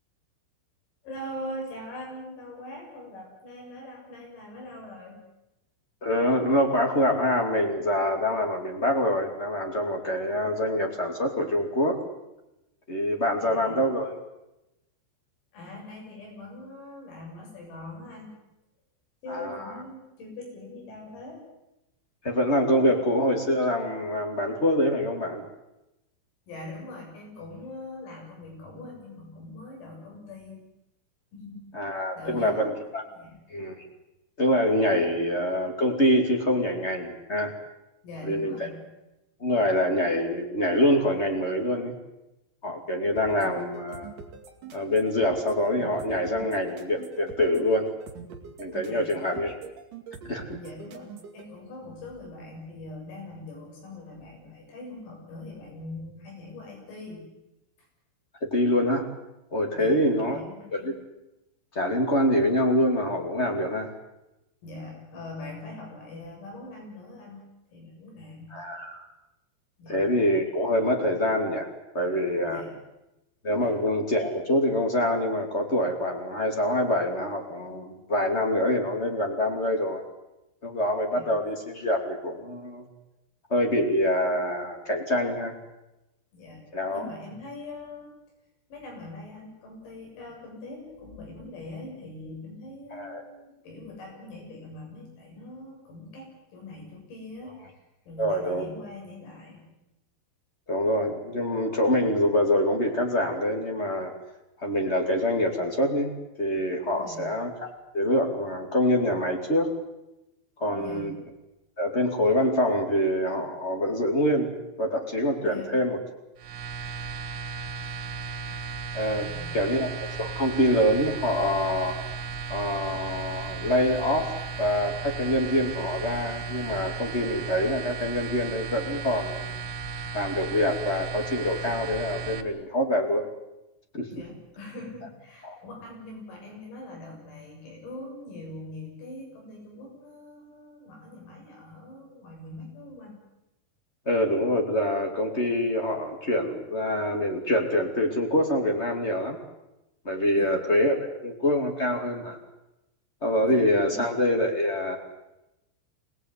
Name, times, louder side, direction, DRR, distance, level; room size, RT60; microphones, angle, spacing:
voice 1, 1.0-5.2 13.4-13.8 15.5-18.4 19.2-21.4 22.8-23.0 26.5-30.6 31.3-31.7 32.2-32.8 33.1-33.4 38.0-38.8 48.9-49.4 50.6-57.2 59.8-61.0 64.6-67.4 67.7-68.5 69.8-70.1 72.4-72.8 73.6-73.7 81.1-81.3 86.3-86.6 86.9-88.1 88.7-99.6 107.0-107.3 110.7-111.1 115.4-115.7 119.2-119.8 134.1-143.2 150.3-150.6 153.5-154.0, left 2 dB, 80° left, 0 dB, 10.0 m, -42 dB
voice 2, 6.0-12.0 12.9-14.1 19.3-19.6 22.2-25.4 31.7-33.0 33.5-33.8 34.4-37.5 38.2-38.5 39.4-41.9 42.6-44.1 44.7-47.8 48.6-49.5 50.2-50.6 58.4-59.1 59.5-60.4 60.7-60.9 61.7-63.9 68.5-69.0 69.9-71.7 71.9-72.6 73.4-80.0 80.6-82.9 83.5-85.5 86.7-87.1 92.9-93.2 98.2-98.6 100.7-104.1 104.6-107.5 107.9-109.7 110.6-111.1 111.8-116.0 118.9-119.3 119.5-122.0 122.5-124.3 124.6-129.5 130.1-133.3 133.9-134.1 135.4-135.6 144.0-149.4 150.0-152.4 153.2-154.9, left 1 dB, 40° left, 2 dB, 0.9 m, -25 dB
sound 1, 43.2-51.4, right 6 dB, 50° right, 3.1 m, -43 dB
sound 2, 116.4-132.4, right 5 dB, 75° right, 4.0 m, -35 dB
24.5 x 18.5 x 9.6 m, 0.93 s
omnidirectional pair, 5.9 m